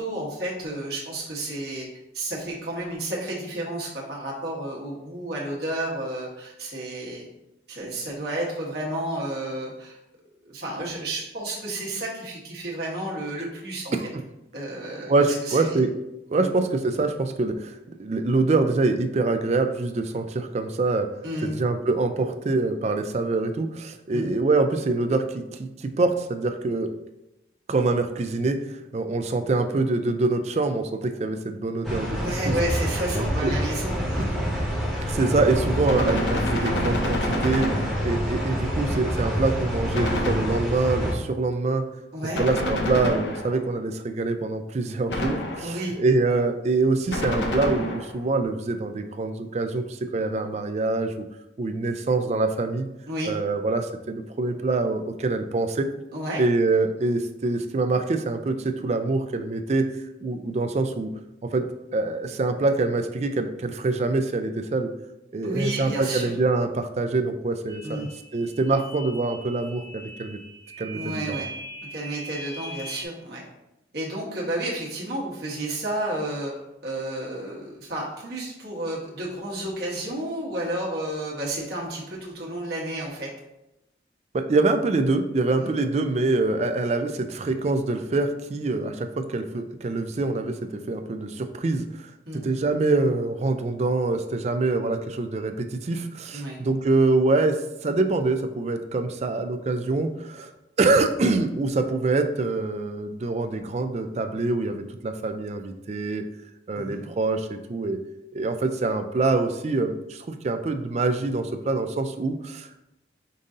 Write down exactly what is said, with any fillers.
En fait, heu, je pense que c'est ça fait quand même une sacrée différence, quoi, par rapport, heu, au goût, à l'odeur, heu, c'est ça ça doit être vraiment, heu, enfin, je je pense que c'est ça qui fait qui fait vraiment le le plus, en fait, heu, Ouais, parce que ouais, c'est c'est ouais, je pense que c'est ça. Je pense que le l'odeur déjà est hyper agréable juste de sentir comme ça, heu, tu es déjà Mmh. un peu emporté, heu, par les saveurs et tout et et Mmh. ouais, en plus, c'est une odeur qui qui qui porte, c'est-à-dire que quand ma mère cuisinait, heu, on le sentait un peu de de de notre chambre, on sentait qu'il y avait cette bonne odeur de Ouais, cuisine ouais, c'est ça, ça et et et maison. c'est ça et souvent, heu, elle elle faisait des grandes quantités et et et du coup, c'est c'est un plat qu'on mangeait des fois le lendemain, le surlendemain parce que Ouais. là, c'est un plat, on savait qu'on allait se régaler pendant plusieurs jours Oui. et heu et aussi, c'est un plat où où souvent elle le faisait dans des grandes occasions, tu sais, quand il y avait un mariage ou ou une naissance dans la famille, Oui. heu, voilà, c'était le premier plat au auquel elle pensait et Ouais. heu et c'était ce qui m'a marqué, c'est un peu, tu sais, tout l'amour qu'elle mettait ou ou dans le sens où, en fait, heu, c'est un plat qu'elle m'a expliqué qu'elle qu'elle ferait jamais si elle était seule et et c'est Oui, un bien plat qu'elle sûr. aime bien partager donc ouais, c'est ça Mmh. c'était c'était marquant de voir un peu l'amour qu'elle qu'elle met qu'elle mettait Ouais, dedans. ouais, qu'elle mettait dedans, bien sûr, ouais et donc heu, bah, oui, effectivement, vous faisiez ça, heu heu, enfin, plus pour, heu, de grandes occasions ou alors, heu, bah, c'était un petit peu tout au long de l'année, en fait? Bah, il y avait un peu les deux il y avait un peu Mmh. les deux mais heu, elle elle avait cette fréquence de le faire qui, heu, à chaque fois qu'elle fe qu'elle le faisait, on avait cet effet un peu de surprise. Mmh. C'était jamais, heu, redondant, heu, c'était jamais, heu, voilà, quelque chose de répétitif Ouais. donc heu, ouais, ça dépendait, ça pouvait être comme ça à l'occasion ou ça pouvait être, heu, durant des grandes tablées où il y avait toute la famille invitée, heu, les Mmh. proches et tout et et en fait, c'est un plat aussi, heu, je trouve qu'il y a un peu de magie dans ce plat, dans le sens où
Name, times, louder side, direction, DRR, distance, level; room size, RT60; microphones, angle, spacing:
voice 1, 0.0-1.9 2.1-7.3 7.7-10.0 10.4-13.9 14.5-15.8 16.4-16.5 21.2-21.5 24.1-24.3 32.1-34.4 42.1-42.4 45.6-45.9 53.1-53.3 56.1-56.4 65.4-66.3 67.8-68.1 70.9-71.5 71.9-73.4 73.9-76.5 76.8-83.3 85.6-85.7 92.3-92.4 96.3-96.6 106.7-107.0, right 1 dB, 60° right, -4 dB, 1.2 m, -31 dB
voice 2, 15.1-15.9 16.3-21.1 21.4-26.9 27.7-32.2 32.5-32.6 33.1-33.5 34.2-34.3 35.1-37.7 38.0-41.8 42.4-51.3 51.6-52.9 53.3-55.9 56.4-59.9 60.2-61.1 61.4-61.6 61.9-64.9 65.3-70.4 70.8-71.4 84.3-100.5 100.8-106.2 106.7-108.0 108.3-112.8, right 3 dB, 35° right, 8 dB, 0.3 m, -25 dB
sound 1, 31.8-41.1, equal, ahead, 0.9 m, -27 dB
Gunshot gunfire, 35.9-38.4 39.9-41.0 42.3-43.8 45.1-45.9 47.1-48.3, left 1 dB, 75° left, 0.7 m, -28 dB
sound 2, 67.7-73.0, right 2 dB, 85° right, 1.2 m, -40 dB
5.3 x 2.6 x 3.7 m, 0.91 s
head